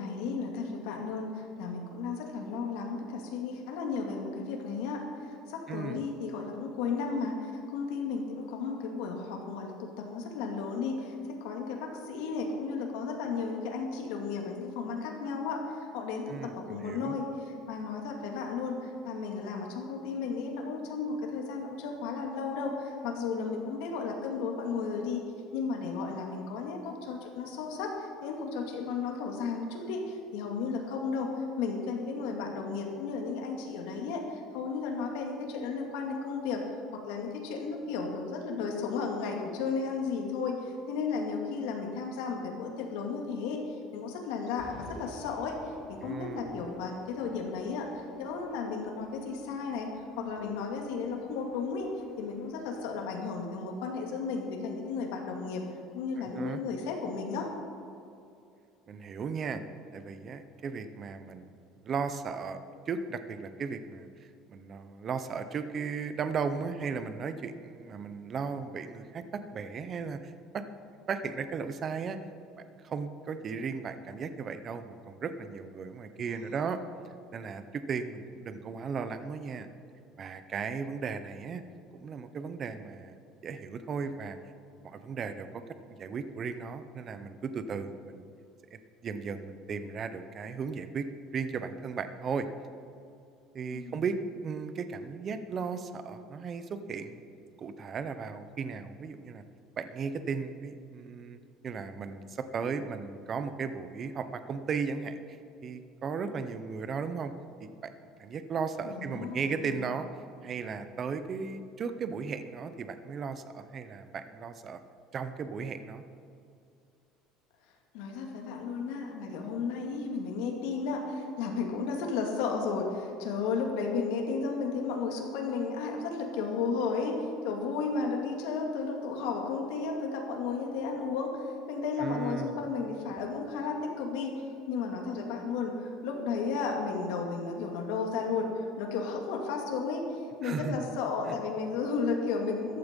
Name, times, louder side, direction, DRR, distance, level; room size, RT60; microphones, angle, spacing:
voice 1, 0.0-25.2 25.5-36.6 36.9-43.6 43.9-45.6 45.9-51.9 52.2-55.6 55.9-57.5 93.7-94.0 108.8-109.9 117.9-142.8, left 4 dB, 85° left, 1 dB, 2.4 m, -34 dB
voice 2, 5.7-6.1 16.3-17.2 46.0-46.7 56.2-56.6 58.9-59.6 59.9-62.6 62.9-64.1 64.5-70.6 71.1-72.2 72.8-76.8 77.3-79.7 80.2-81.6 81.9-84.4 84.8-85.6 85.9-88.3 88.7-91.1 91.3-92.5 93.5-97.2 97.6-99.4 99.8-105.4 105.6-107.3 107.6-107.7 108.2-110.1 110.4-114.8 115.1-116.0 132.0-132.6 140.4-140.8 141.3-141.4, right 5 dB, 30° right, 10 dB, 0.8 m, -36 dB
sound 1, 44.6-53.0, left 2 dB, 15° left, 2.4 m, -53 dB
14.5 x 12.0 x 5.3 m, 2.5 s
cardioid pair, 160°, 0 cm